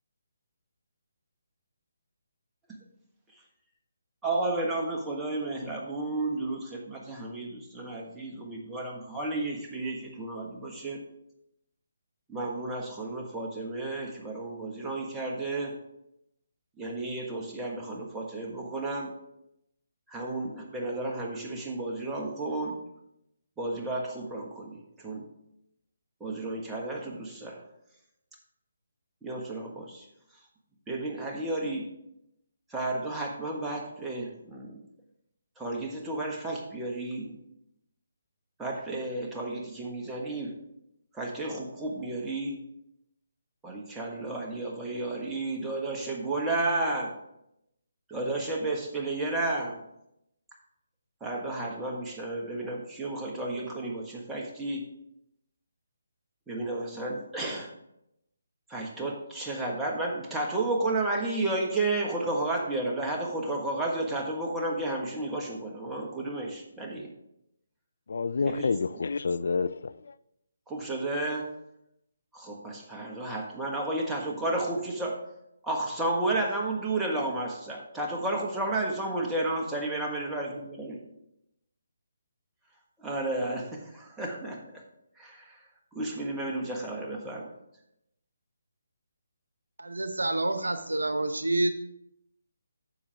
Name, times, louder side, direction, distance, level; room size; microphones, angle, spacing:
voice 1, 4.2-11.0 12.3-15.8 16.8-19.1 20.1-22.8 23.6-25.3 26.2-27.6 29.2-30.0 30.9-31.9 32.7-34.8 35.6-37.4 38.6-40.5 41.1-42.6 43.6-47.2 48.1-49.8 51.2-54.9 56.5-57.7 58.7-67.1 68.4-68.7 70.7-71.5 72.3-75.2 75.6-80.5 80.8-80.9 83.0-84.8 85.2-85.6 85.9-87.5, right 2 dB, 10° right, 1.4 m, -32 dB
voice 2, 68.1-70.1, left 4 dB, 60° left, 0.4 m, -29 dB
voice 3, 89.8-91.7, right 2 dB, 80° right, 0.8 m, -28 dB
10.0 x 7.1 x 3.4 m
figure-of-eight pair, 145°, 0 cm